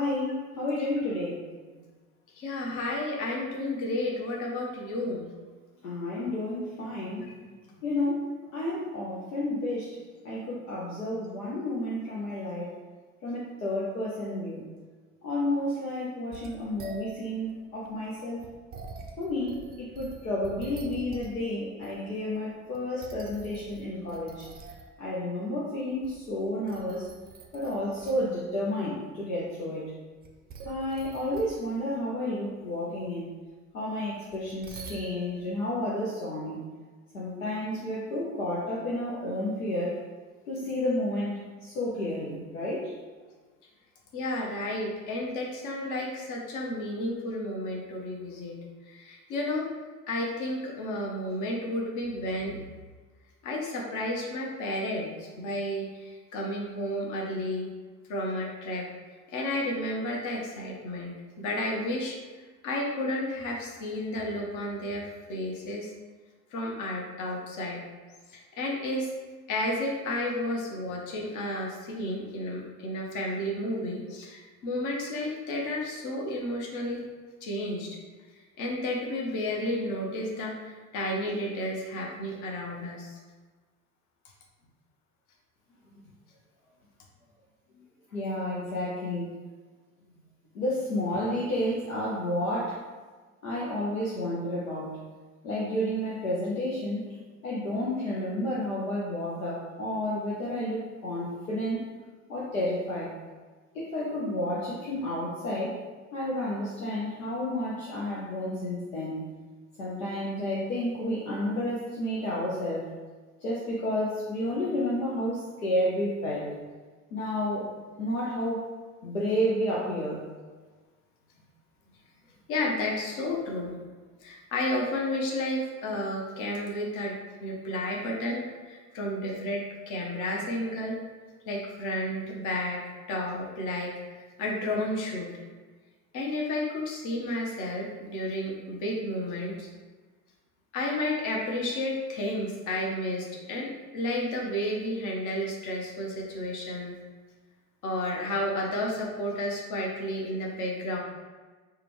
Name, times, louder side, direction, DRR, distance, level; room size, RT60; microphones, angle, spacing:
voice 1, 0.0-1.4 1.7-1.8 5.8-7.2 7.8-10.0 10.2-12.7 13.2-14.6 15.2-18.4 19.2-24.5 25.0-27.1 27.5-29.9 30.6-33.3 33.7-36.6 37.1-40.0 40.5-42.9 88.1-89.3 90.5-92.8 93.4-95.0 95.4-97.1 97.4-101.8 102.3-103.1 103.7-105.8 106.1-109.3 109.8-112.9 113.4-116.5 117.1-117.7 118.0-118.6 119.0-120.3, left 1 dB, 85° left, -6 dB, 0.8 m, -31 dB
voice 2, 2.4-5.3 7.2-7.3 44.1-48.6 48.8-49.7 50.1-52.6 53.4-57.7 58.1-58.9 59.3-62.2 62.6-65.9 66.5-67.8 68.3-69.1 69.5-77.0 77.4-78.0 78.6-83.2 122.5-123.8 124.2-127.1 127.4-131.0 131.4-132.8 133.1-135.3 136.1-139.7 140.7-147.0 147.8-151.0, left 1 dB, 45° left, -1 dB, 1.0 m, -32 dB
sound 1, 16.3-21.5 21.8-22.4 22.7-25.0 25.9-26.4 26.7-28.3 28.8-28.9 30.2-31.6 34.3-35.5, right 4 dB, 25° right, 0.5 m, -45 dB
4.8 x 2.3 x 3.1 m, 1.4 s
hypercardioid pair, 65°, 40 cm